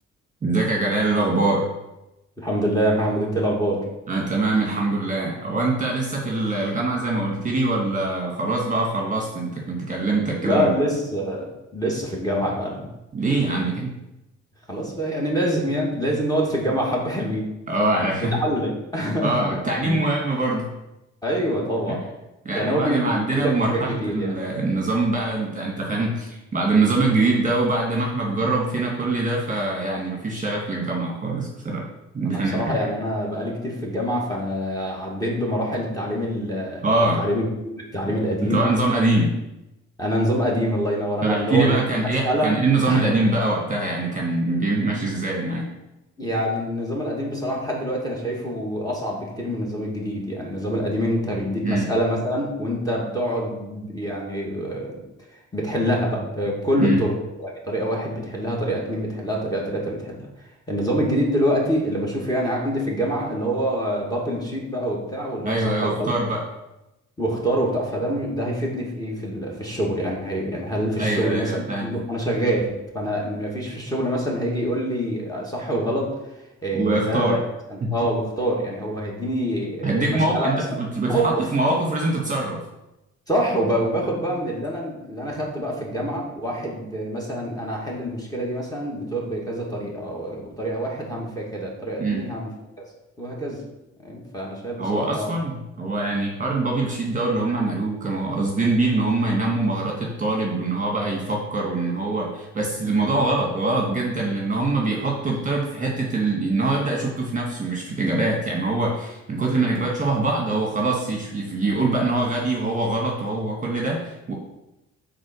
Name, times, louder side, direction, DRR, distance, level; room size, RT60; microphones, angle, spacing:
voice 1, 0.4-1.6 4.1-10.7 13.1-13.9 17.7-18.4 19.2-20.7 22.4-31.9 32.1-32.6 36.8-37.2 38.5-39.3 41.2-45.7 51.6-51.9 56.8-57.0 65.4-66.4 71.0-72.0 76.7-77.4 77.8-77.9 79.8-82.6 92.0-92.2 94.8-114.3, right 2 dB, 25° right, -1 dB, 1.6 m, -23 dB
voice 2, 2.4-3.9 10.4-12.9 14.7-17.5 18.2-19.4 19.8-20.1 21.2-22.0 22.5-24.4 32.2-36.8 37.2-37.5 37.8-38.6 40.0-42.5 42.9-43.1 46.2-54.9 55.3-66.1 67.2-77.4 77.7-80.5 81.1-81.4 83.3-92.5 93.2-93.6 94.0-95.3, equal, 10° left, -3 dB, 2.3 m, -26 dB
6.3 x 4.4 x 6.1 m, 0.94 s
cardioid pair, 90°, 30 cm